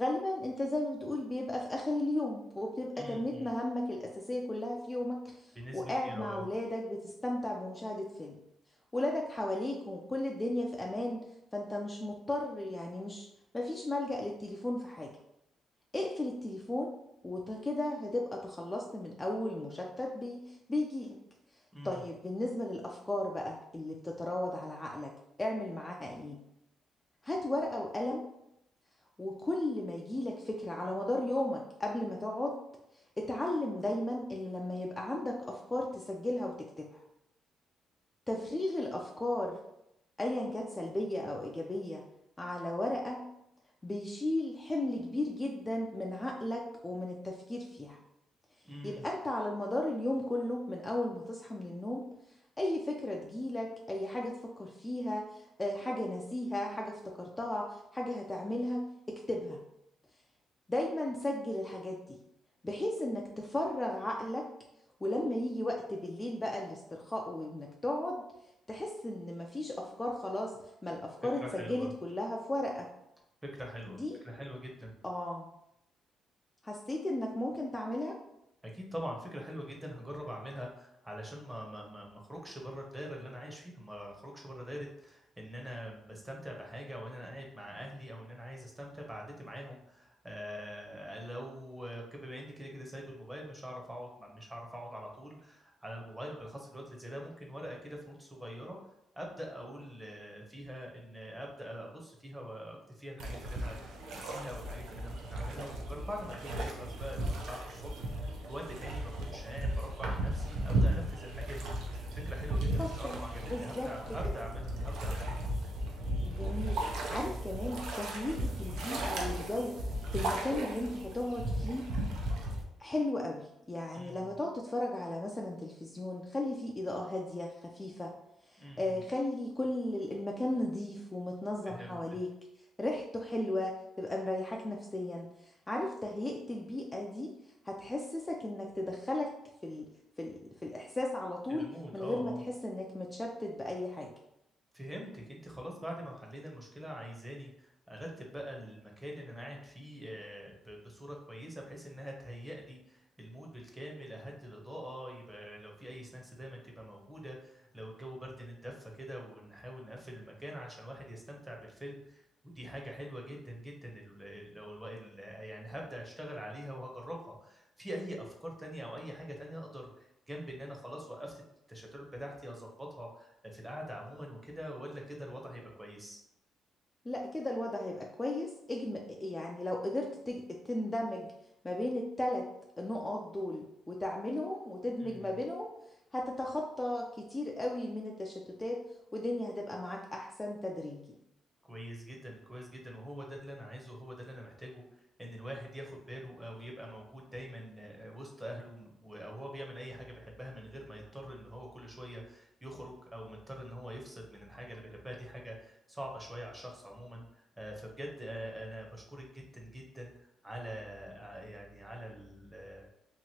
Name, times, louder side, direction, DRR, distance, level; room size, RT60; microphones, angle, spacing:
voice 1, 0.0-8.3 8.9-11.2 11.5-13.3 13.5-15.2 15.9-16.9 17.2-21.2 21.8-25.1 25.4-26.4 27.2-28.2 29.2-32.6 33.2-37.0 38.3-39.6 40.2-42.0 42.4-43.2 43.8-48.0 48.8-52.0 52.6-59.6 60.7-62.2 62.6-64.5 65.0-68.3 68.7-72.9 73.9-74.2 75.0-75.5 76.6-78.2 112.8-113.2 113.5-114.2 116.2-119.8 120.1-121.9 122.8-128.1 128.5-132.3 132.8-137.3 137.6-139.3 139.6-139.9 140.2-141.7 141.9-144.1 177.1-181.3 181.6-182.5 182.8-185.7 186.1-188.8 189.1-191.0, left 1 dB, 20° left, 0 dB, 0.3 m, -35 dB
voice 2, 3.0-3.5 5.5-6.5 21.7-22.0 48.6-49.0 71.2-71.9 73.4-74.0 74.2-74.9 78.6-98.8 99.1-111.7 112.1-115.4 123.9-124.3 128.6-129.0 131.7-132.2 141.5-142.4 144.7-162.2 162.5-171.4 171.7-176.2 185.0-185.4 191.6-212.9, equal, 10° right, 0 dB, 0.7 m, -44 dB
sound 1, 103.2-122.6, right 1 dB, 85° right, 0.5 m, -35 dB
Motor vehicle (road), 114.6-114.7 115.8-120.2, left 3 dB, 85° left, 0.4 m, -54 dB
2.9 x 2.5 x 2.7 m, 0.82 s
cardioid pair, 90°, 0 cm